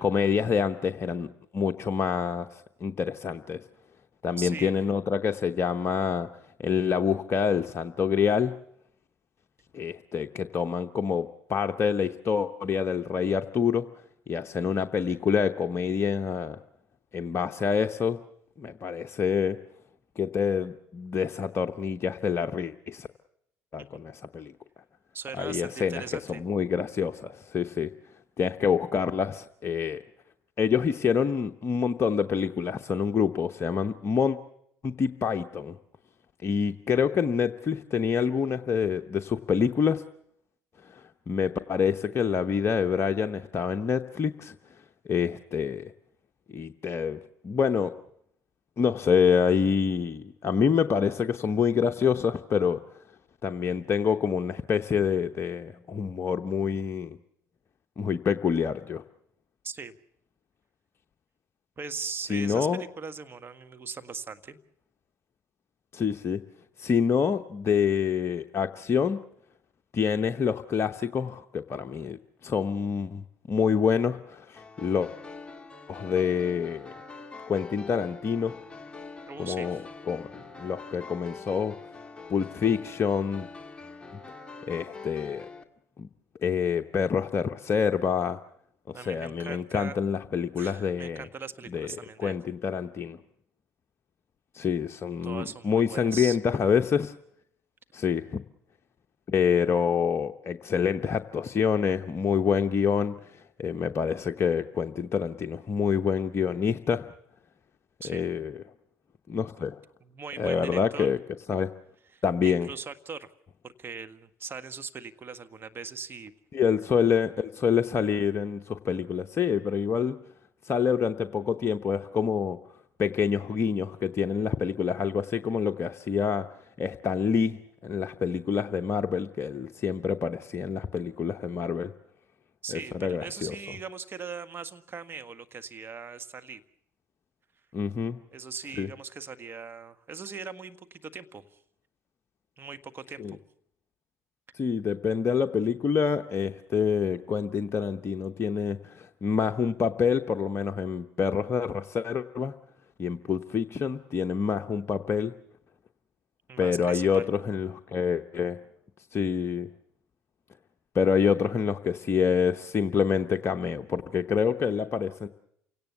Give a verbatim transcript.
comedias de antes eran mucho más interesantes. También Sí, tienen otra que se llama En la búsqueda del Santo Grial, este, que toman como parte de la historia del rey Arturo y hacen una película de comedia en base a eso. Me parece que te desatornillas de la risa con esa película. suena Hay bastante escenas que son interesante. muy graciosas, sí, sí. Tienes que buscarlas. Eh, ellos hicieron un montón de películas, son un grupo, se llaman Monty Python. Y creo que Netflix tenía algunas de, de sus películas. Me parece que La vida de Brian estaba en Netflix. Este, y te, bueno, no sé, ahí a mí me parece que son muy graciosas, pero también tengo como una especie de, de humor muy, muy peculiar yo. Sí, pues sí, Si esas no, películas de humor a mí me gustan bastante. sí, sí. Si no, de acción, tienes los clásicos que para mí son muy buenos. Los de Quentin Tarantino, Uh, sí, como, como los que comenzó Pulp Fiction, este, eh, Perros de Reserva. O a mí me sea, a mí me encanta, encantan las películas me de, encantan las películas de también de él. Quentin Tarantino. Sí, Todas son son muy muy buenas. sangrientas a veces, sí, pero excelentes actuaciones, muy buen guión. Eh, me parece que Quentin Tarantino es muy buen guionista. Sí, Eh, no sé, muy de buen verdad director, que, que sabe también. incluso actor, porque él sale en sus películas algunas veces y Y él suele, él suele salir en sus películas, sí, pero igual sale durante poco tiempo, es como pequeños guiños que tienen las películas, algo así como lo que hacía Stan Lee en las películas de Marvel, que él siempre aparecía en las películas de Marvel. sí, Eso era pero eso sí, gracioso. digamos que era más un cameo lo que hacía Stan Lee. Ujú, Eso sí, sí, digamos que salía, eso sí era muy poquito tiempo, muy poco tiempo. sí. Sí, depende de la película. Este Quentin Tarantino tiene más un papel, por lo menos en Perros de Reserva y en Pulp Fiction, tiene más un papel, Más pero hay principal. otros en los que, que sí, pero hay otros en los que sí es simplemente cameo, porque creo que él aparece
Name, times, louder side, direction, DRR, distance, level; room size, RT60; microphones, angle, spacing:
voice 1, 0.0-3.6 4.2-6.3 6.6-8.5 9.7-13.8 14.3-16.6 17.1-18.2 18.6-19.6 20.2-23.1 23.7-24.5 25.4-27.9 28.4-30.0 30.6-34.4 34.8-35.8 36.4-40.0 40.8-44.5 45.0-45.9 46.5-47.9 48.8-52.8 53.4-57.2 58.0-59.0 62.3-62.8 65.9-66.4 66.8-69.2 69.9-72.2 72.4-75.1 75.9-76.9 77.5-78.5 79.4-79.8 80.1-81.7 82.3-83.5 84.7-85.5 86.0-86.1 86.4-88.4 88.9-91.3 91.7-93.2 94.5-97.1 97.9-98.4 99.3-107.1 108.1-108.6 109.3-109.8 110.4-111.2 111.5-111.7 112.2-112.7 116.5-120.2 120.6-122.6 123.0-126.5 126.8-131.9 132.7-133.5 137.7-138.2 138.8-138.9 143.2-143.3 144.5-152.5 153.0-155.3 156.6-158.6 159.1-159.7 160.9-165.3, left 6 dB, 35° left, 7 dB, 0.9 m, -27 dB
voice 2, 4.4-4.7 25.1-26.4 59.6-59.9 61.8-64.6 79.3-79.8 88.9-90.0 90.6-92.4 95.2-96.4 108.0-108.2 110.0-111.1 112.1-113.3 113.6-116.3 132.6-136.6 138.3-141.6 142.6-143.4 156.5-157.3, right 5 dB, 30° right, 9 dB, 1.5 m, -40 dB
sound 1, 74.6-85.6, left 4 dB, 15° left, 2.0 m, -44 dB
28.5 x 17.5 x 6.9 m, 0.74 s
figure-of-eight pair, 60°, 8 cm